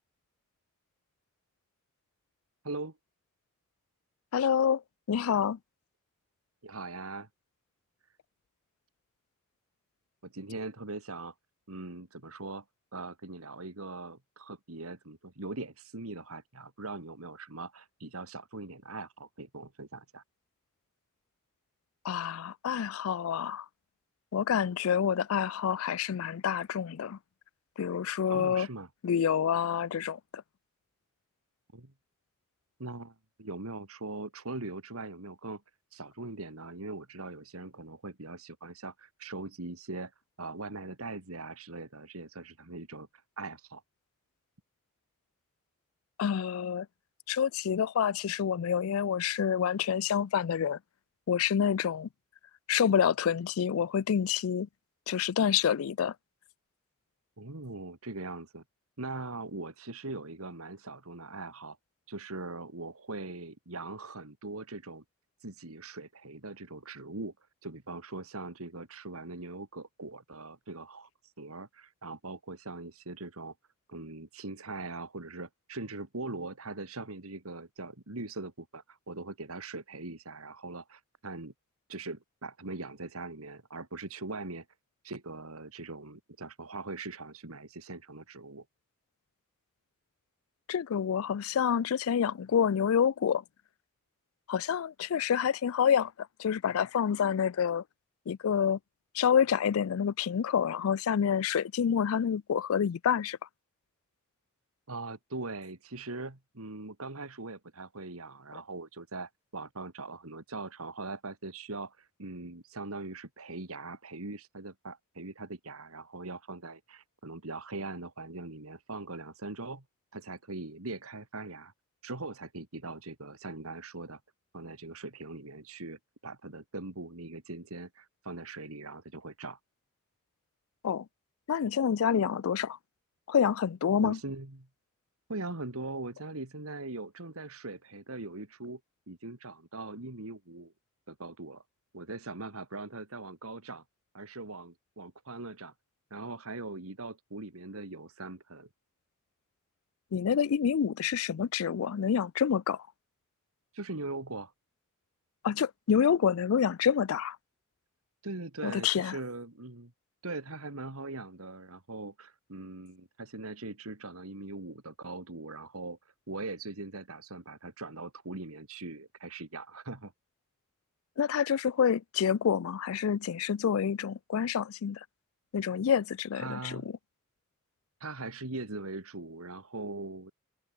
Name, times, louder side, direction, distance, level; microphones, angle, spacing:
voice 1, 2.6-3.0 6.6-7.3 10.2-11.3 11.7-12.6 12.9-20.2 28.3-28.9 31.7-31.9 32.8-35.6 35.9-40.1 40.4-43.1 43.4-43.8 57.4-58.6 59.0-61.8 62.1-65.0 65.4-67.3 67.6-71.1 71.4-73.5 73.9-81.5 81.9-84.7 85.0-88.6 104.9-119.8 120.1-121.7 122.0-124.2 124.5-129.6 134.0-134.7 135.3-138.8 139.1-140.7 141.1-141.6 141.9-143.8 144.1-145.7 146.1-148.7 153.7-154.5 158.2-159.9 160.2-166.0 166.3-170.1 176.4-176.9 178.0-180.3, right 3 dB, 75° right, 2.4 m, -41 dB
voice 2, 4.3-4.8 5.1-5.6 22.0-23.6 24.3-27.2 27.8-28.7 29.0-30.2 46.2-46.9 47.3-50.8 51.3-52.1 52.7-54.7 55.1-56.1 90.7-93.4 94.5-96.1 96.4-97.8 98.3-98.8 99.1-103.4 130.8-131.0 131.5-132.8 133.3-134.2 150.1-152.8 155.4-157.4 158.6-159.2 171.2-175.0 175.5-176.8, left 8 dB, 70° left, 0.4 m, -27 dB
head